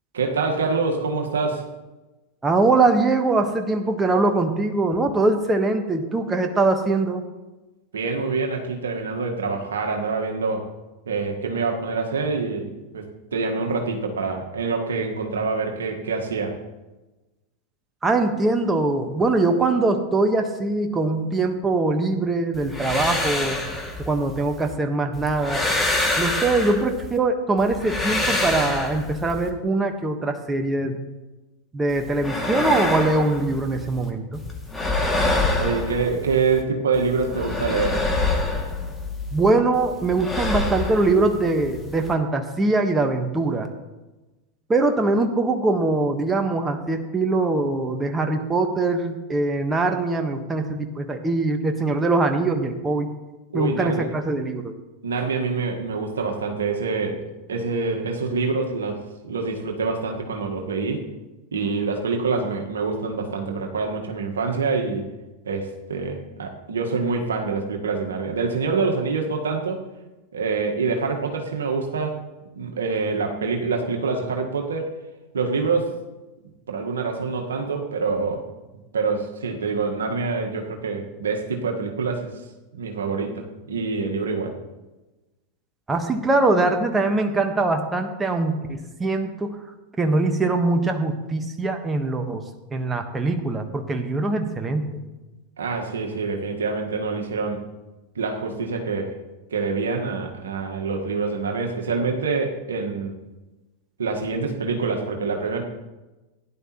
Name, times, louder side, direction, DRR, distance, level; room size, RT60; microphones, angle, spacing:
voice 1, 0.1-1.6 7.9-10.7 11.1-16.6 35.6-38.1 53.5-54.1 55.0-61.1 61.5-65.1 65.4-69.8 70.3-72.2 72.5-74.9 75.3-75.9 76.7-78.5 78.9-82.4 82.7-84.6 95.6-97.6 98.1-99.1 99.5-103.1 104.0-105.6, right 4 dB, 80° right, 2 dB, 1.6 m, -26 dB
voice 2, 2.4-7.2 18.0-23.6 24.0-25.6 26.2-31.0 31.7-34.4 39.3-43.7 44.7-53.1 53.5-54.7 85.9-89.6 90.0-92.4 92.7-95.0, right 2 dB, 15° right, 4 dB, 1.4 m, -22 dB
sound 1, 22.5-24.7 25.1-27.2 27.6-29.5 31.9-34.1 34.3-36.6 36.9-39.5 39.7-42.1, left 2 dB, 15° left, 2.3 m, -26 dB
16.0 x 10.5 x 3.1 m, 1.1 s
hypercardioid pair, 90°, 0 cm